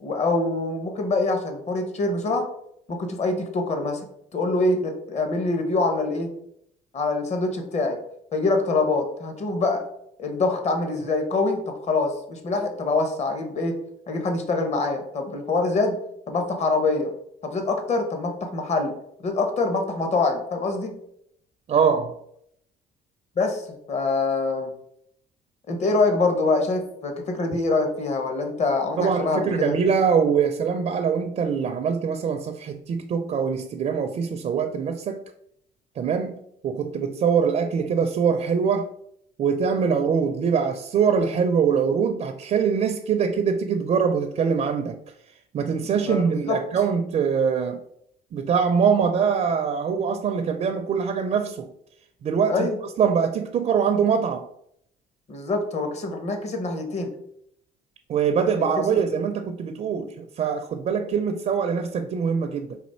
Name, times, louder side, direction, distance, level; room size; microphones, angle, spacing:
voice 1, 0.0-2.5 2.9-4.1 4.3-6.3 6.9-8.0 8.3-9.8 10.2-13.8 14.1-16.0 16.3-17.1 17.4-18.9 19.2-20.9 23.4-23.6 23.9-24.7 25.7-29.7 46.0-46.6 52.4-52.8 55.3-57.1 58.5-59.0, left 3 dB, 40° left, 1.0 m, -25 dB
voice 2, 21.7-22.1 29.0-35.2 36.0-36.3 36.6-38.9 39.4-45.0 45.5-47.8 48.3-51.7 52.2-52.7 53.0-54.5 58.1-62.8, right 6 dB, 40° right, 0.4 m, -23 dB
4.1 x 2.9 x 4.3 m
cardioid pair, 110°, 17 cm